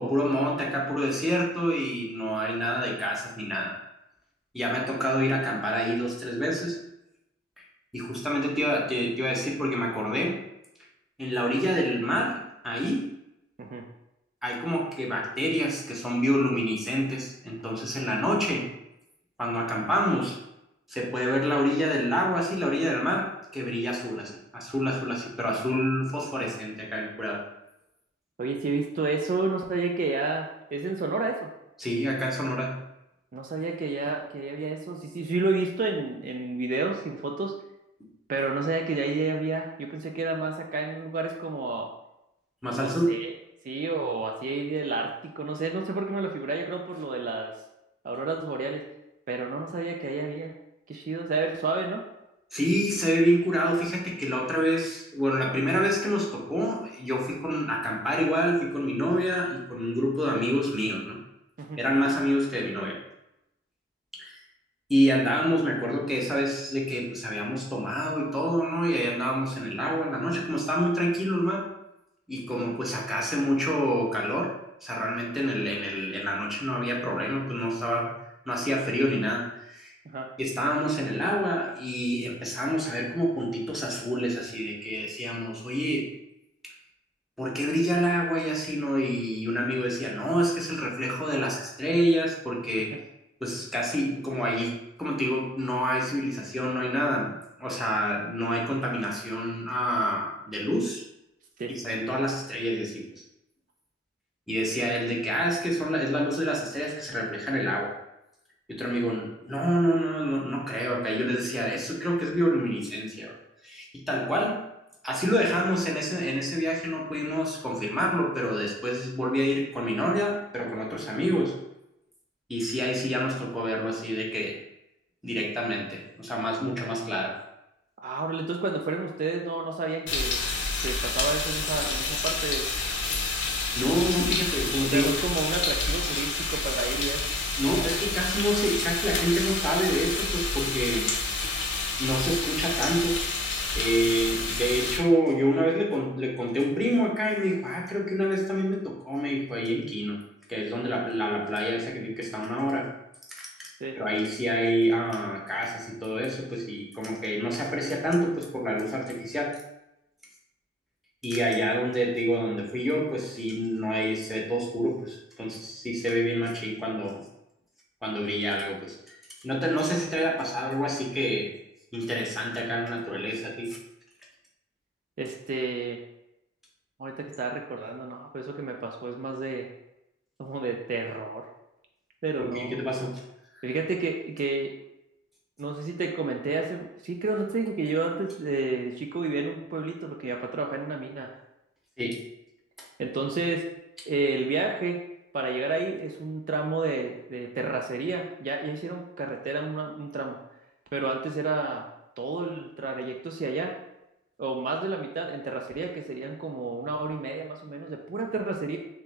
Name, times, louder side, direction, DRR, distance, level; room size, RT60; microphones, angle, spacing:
voice 1, 0.0-3.8 4.5-6.8 7.9-10.4 11.2-13.1 14.4-18.7 19.4-20.4 20.9-27.4 31.8-32.8 42.6-43.1 52.5-61.2 61.8-63.0 64.2-64.4 64.9-71.7 72.3-74.5 74.8-78.1 78.5-79.9 80.4-86.1 87.4-92.9 93.4-101.0 101.7-103.1 104.5-107.9 108.7-113.4 113.6-114.6 115.0-121.5 122.5-124.6 125.2-127.4 133.7-135.1 137.6-141.1 142.0-143.2 143.7-150.2 150.5-152.9 153.4-153.7 153.9-159.6 161.2-167.2 168.0-169.2 169.4-171.5 171.9-173.8 182.4-183.2 183.5-183.6 192.0-192.2, equal, ahead, -3 dB, 0.8 m, -27 dB
voice 2, 26.2-26.6 28.4-31.5 33.3-37.5 38.3-41.9 42.7-43.3 43.6-47.5 48.0-48.8 49.3-50.5 50.9-52.0 61.6-61.8 80.1-80.3 101.6-101.7 128.0-130.4 130.8-132.7 134.8-137.2 153.8-154.0 175.2-176.0 177.0-179.7 180.4-181.5 182.2-182.8 183.6-184.7 185.6-191.3 193.0-193.7 194.1-195.0 195.3-200.4 200.9-201.9 202.2-203.8 204.4-208.8, right 3 dB, 45° right, 2 dB, 0.3 m, -30 dB
Frying pan, 130.1-145.0, left 3 dB, 80° left, 0.7 m, -29 dB
3.3 x 3.0 x 3.3 m, 0.85 s
head